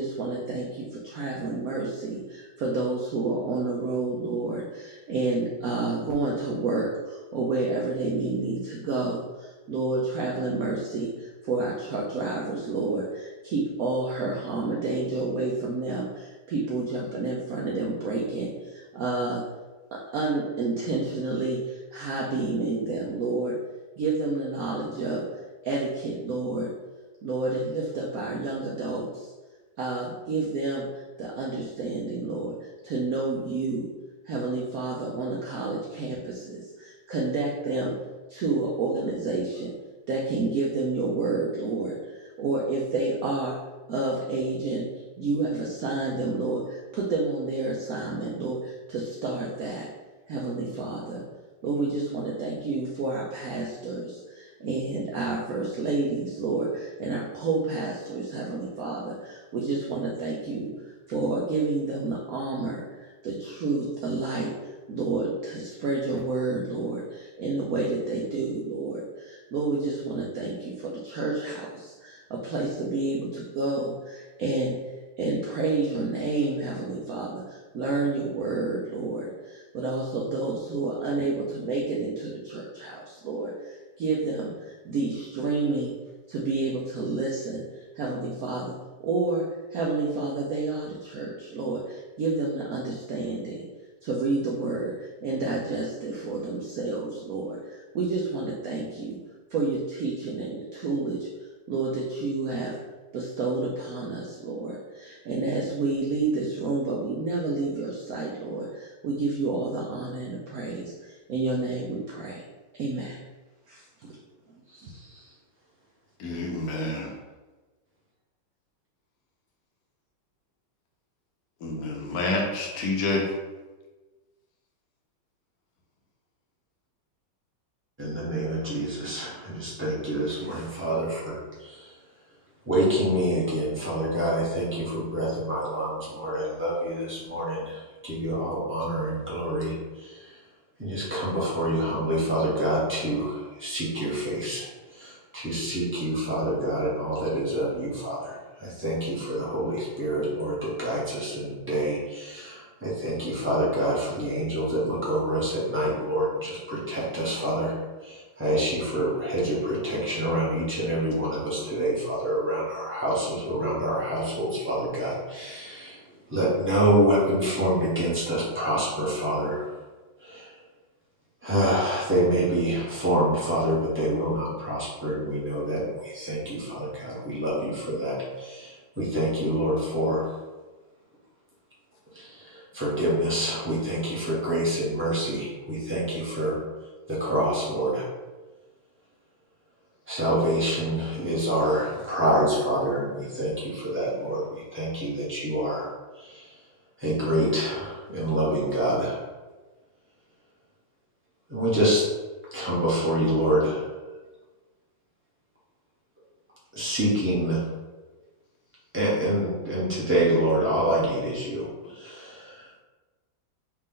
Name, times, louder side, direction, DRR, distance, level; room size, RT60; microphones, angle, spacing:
voice 1, 0.0-19.4 19.9-23.6 24.0-26.7 27.2-29.3 29.8-33.9 34.3-37.9 38.3-39.7 40.1-43.6 43.9-49.9 50.3-51.2 51.6-60.7 61.1-64.5 64.9-74.8 75.2-85.9 86.3-88.7 89.0-89.4 89.7-93.7 94.0-99.2 99.5-101.3 101.7-102.8 103.1-112.4 112.7-113.2 113.7-114.2, right 3 dB, 70° right, -2 dB, 0.8 m, -29 dB
voice 2, 114.7-115.3 128.0-131.9 132.7-140.4 140.8-169.7 170.2-170.6 171.4-180.3 182.1-186.6 187.1-188.0 190.1-195.9 196.1-196.5 197.0-199.2 201.5-202.0 202.5-203.9 206.7-207.6 208.9-212.8, right 1 dB, 10° right, -7 dB, 0.8 m, -27 dB
voice 3, 116.2-117.1 121.6-123.2, left 2 dB, 60° left, -1 dB, 1.2 m, -28 dB
4.3 x 2.5 x 3.7 m, 1.2 s
omnidirectional pair, 2.1 m